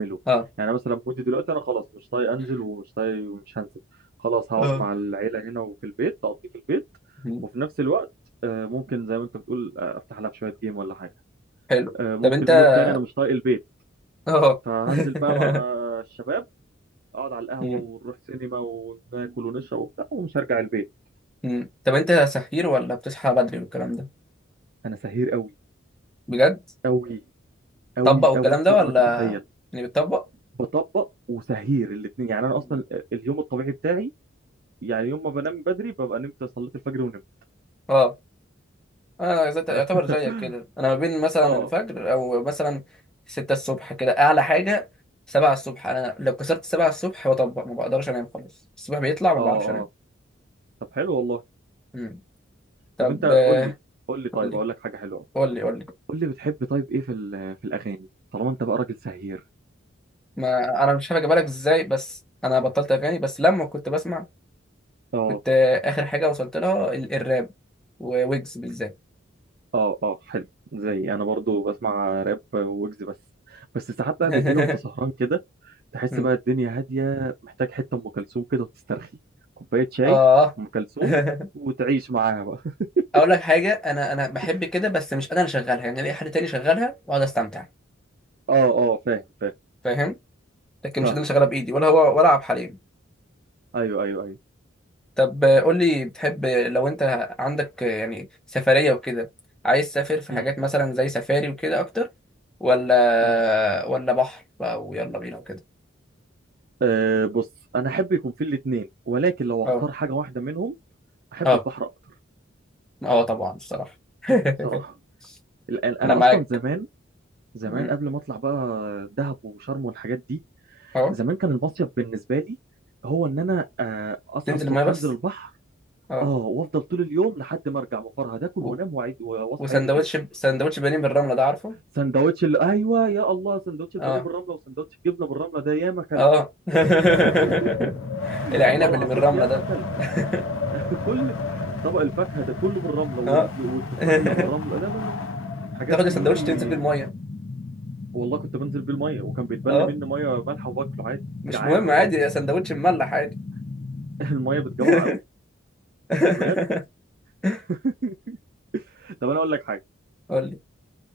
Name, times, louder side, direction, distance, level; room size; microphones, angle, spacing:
voice 1, 0.6-1.8 2.1-3.7 4.2-6.3 6.7-6.8 7.5-8.1 8.4-11.1 12.0-13.6 14.7-16.4 17.1-20.9 24.8-25.5 26.8-27.2 28.0-28.9 29.2-29.4 30.6-34.1 34.8-37.2 39.7-40.5 41.4-41.7 49.4-49.9 50.9-51.4 53.0-53.7 54.1-55.2 56.1-59.4 65.1-65.4 69.7-70.5 70.7-73.1 73.5-79.1 79.6-80.2 80.6-81.2 81.5-82.6 83.0-83.1 88.5-89.5 91.0-91.2 93.7-94.4 100.3-100.5 103.2-103.4 106.8-107.5 107.7-110.8 111.3-111.9 114.6-114.9 115.7-116.9 117.5-120.4 120.7-122.6 123.0-125.5 126.2-130.0 132.0-134.7 135.0-136.2 137.4-137.9 138.4-139.1 139.3-139.8 140.7-143.8 144.1-145.2 145.7-146.8 148.1-151.2 151.5-152.1 154.2-155.2 156.4-156.6 157.7-158.4 158.7-159.8, right 4 dB, 50° right, 0.5 m, -26 dB
voice 2, 12.2-13.0 14.3-14.6 14.9-15.6 17.6-17.8 21.4-24.1 26.3-26.6 28.1-29.3 29.7-30.2 37.9-38.1 39.2-42.8 43.3-44.8 45.3-48.5 48.8-49.8 51.9-52.2 53.0-53.7 54.4-54.5 55.3-55.9 60.4-62.1 62.4-64.2 65.5-67.5 68.0-68.9 74.3-74.8 76.1-76.3 80.0-80.5 81.0-81.4 83.1-87.6 89.8-90.1 90.9-92.8 95.2-98.3 98.5-99.3 99.6-102.1 102.6-105.6 109.6-109.8 111.4-111.6 113.0-113.9 114.2-114.8 116.0-116.4 117.7-117.9 120.9-121.1 124.5-125.0 126.1-126.3 128.6-128.7 129.6-131.8 134.0-134.2 136.2-137.9 138.3-139.6 140.0-140.4 143.2-143.5 144.0-144.5 145.9-147.1 149.7-149.9 151.4-153.3 154.8-155.2 156.1-156.8 157.4-157.6 160.3-160.6, left 1 dB, 5° left, 0.9 m, -21 dB
Wind, 136.7-147.1, left 3 dB, 85° left, 0.7 m, -32 dB
sound 1, 136.8-154.9, left 3 dB, 35° left, 0.5 m, -35 dB
3.4 x 2.5 x 3.7 m
head